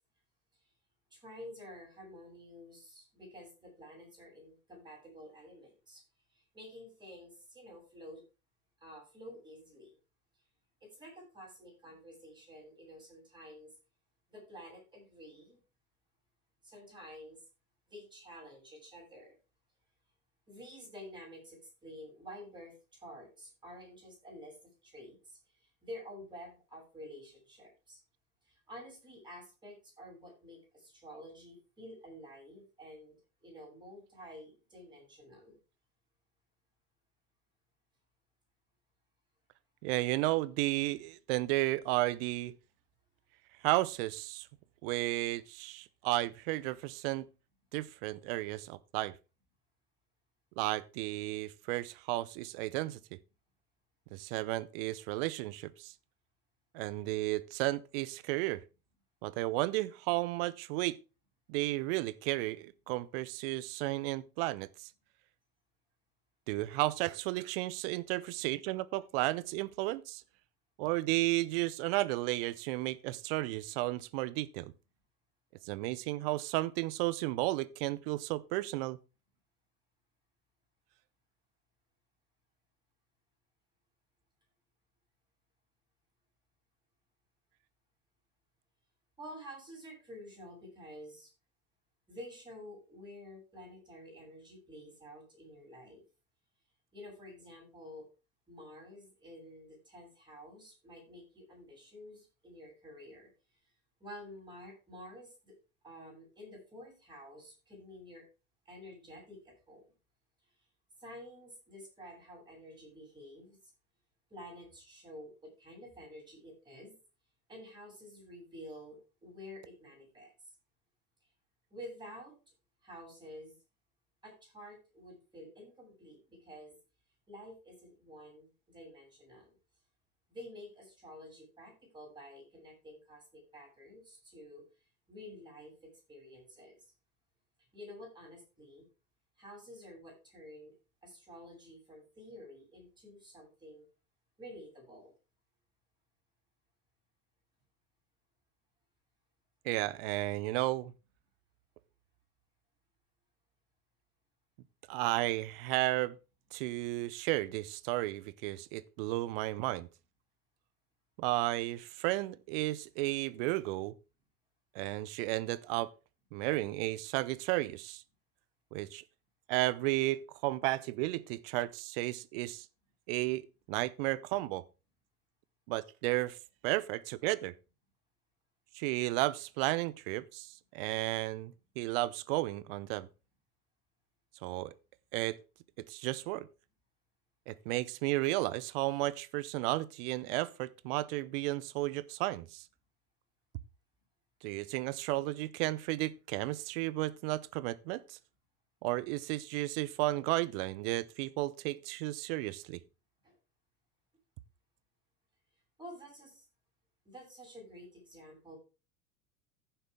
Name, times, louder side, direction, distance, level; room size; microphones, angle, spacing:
voice 1, 1.1-6.0 6.3-8.2 8.8-10.0 10.8-13.7 14.3-15.6 16.6-17.4 17.9-19.4 20.5-24.6 24.8-28.0 28.4-35.6 89.2-91.3 92.1-96.0 96.9-98.1 98.5-103.3 104.0-105.5 105.8-108.2 108.6-109.9 111.0-113.6 114.3-116.9 117.5-120.3 121.7-122.3 122.8-123.6 124.2-126.8 127.3-129.6 130.3-134.6 135.1-136.9 137.7-138.9 139.4-140.7 141.0-143.8 144.4-145.1 203.2-203.4 205.8-206.5 207.0-208.6, equal, 10° right, 7.9 m, -50 dB
voice 2, 39.8-42.6 43.6-44.5 44.8-47.3 47.7-49.1 50.6-53.0 54.1-55.9 56.7-58.6 59.2-61.0 61.5-64.9 66.5-70.2 70.8-74.7 75.6-79.0 149.6-150.9 154.9-156.2 156.5-159.9 161.2-163.9 164.7-165.9 166.3-168.0 168.7-169.0 169.5-172.7 173.1-174.6 175.7-176.4 176.6-177.5 178.7-183.1 184.4-184.7 185.1-185.4 185.8-186.5 187.5-192.6 194.4-198.2 198.8-202.8, right 18 dB, 40° right, 0.7 m, -33 dB
15.0 x 7.3 x 3.7 m
figure-of-eight pair, 90°, 44 cm